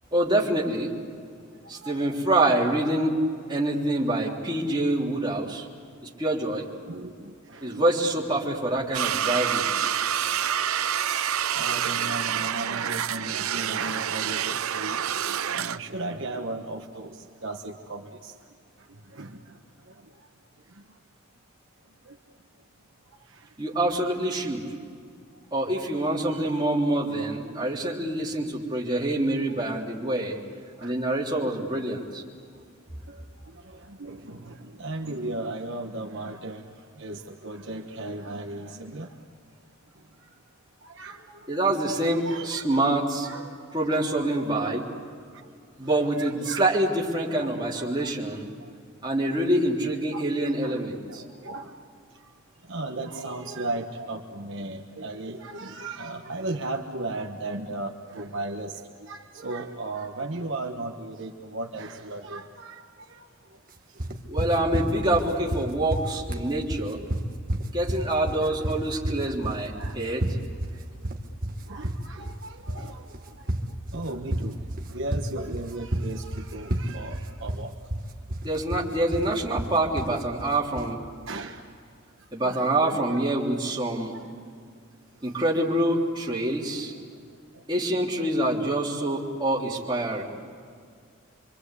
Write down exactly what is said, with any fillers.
Oh, definitely. Stephen Fry reading anything by P J Woodhouse is pure joy. His voice is so perfect for that kind of driving. Should I get one of those classic comedies? You absolutely should. Or if you want something more modern, I recently listened to Project Hey Mary by Andy Way, and the narrator was brilliant. And the eye of the Martin is the project Hail Mary similar. It has the same smart, problem solving vibe, but with a slightly different kind of isolation and a really intriguing alien element. Uh, that sounds right up me. alley. Uh, I will have to add that uh, to my list. So, uh, when you are not reading, what else you are doing? Well, I'm a big advocate for walks in nature. Getting outdoors always clears my head. Oh, me too. Where's your favorite place to go for a walk? There's not there's a national park about an hour from about an hour from here with some incredible trails. Asian trees are just so awe-inspiring.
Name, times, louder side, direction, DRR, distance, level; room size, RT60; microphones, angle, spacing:
voice 1, 0.1-0.9 1.7-3.2 3.5-5.7 6.2-6.7 7.6-10.2 23.6-24.6 25.5-30.4 30.8-32.2 41.5-43.3 43.7-44.9 45.8-48.5 49.0-50.9 64.3-67.0 67.7-70.3 78.4-81.0 82.3-84.1 85.2-86.9 87.7-90.2, right 1 dB, 20° right, -4 dB, 3.4 m, -26 dB
voice 2, 1.8-2.2 4.2-4.3 5.2-5.4 6.9-7.8 9.8-9.9 11.5-18.3 19.1-19.4 22.1-22.2 25.7-25.9 26.3-26.4 29.5-29.6 30.8-30.9 31.4-31.6 33.1-33.2 33.5-36.6 37.0-39.1 40.8-41.5 42.2-42.9 43.2-43.5 43.9-44.2 44.5-44.6 45.4-45.5 45.9-46.7 47.3-47.5 47.7-48.1 49.5-51.7 52.7-63.3 68.4-68.9 69.7-70.0 71.7-73.3 73.9-74.6 74.9-77.7 81.3-81.6 82.4-83.2 84.2-84.3, right 2 dB, 60° right, 2 dB, 1.3 m, -36 dB
sound 1, 8.9-15.8, right 9 dB, 85° right, 0.7 m, -27 dB
sound 2, 64.0-81.0, right 1 dB, 40° right, 1.5 m, -31 dB
26.0 x 25.0 x 8.4 m, 2.1 s
head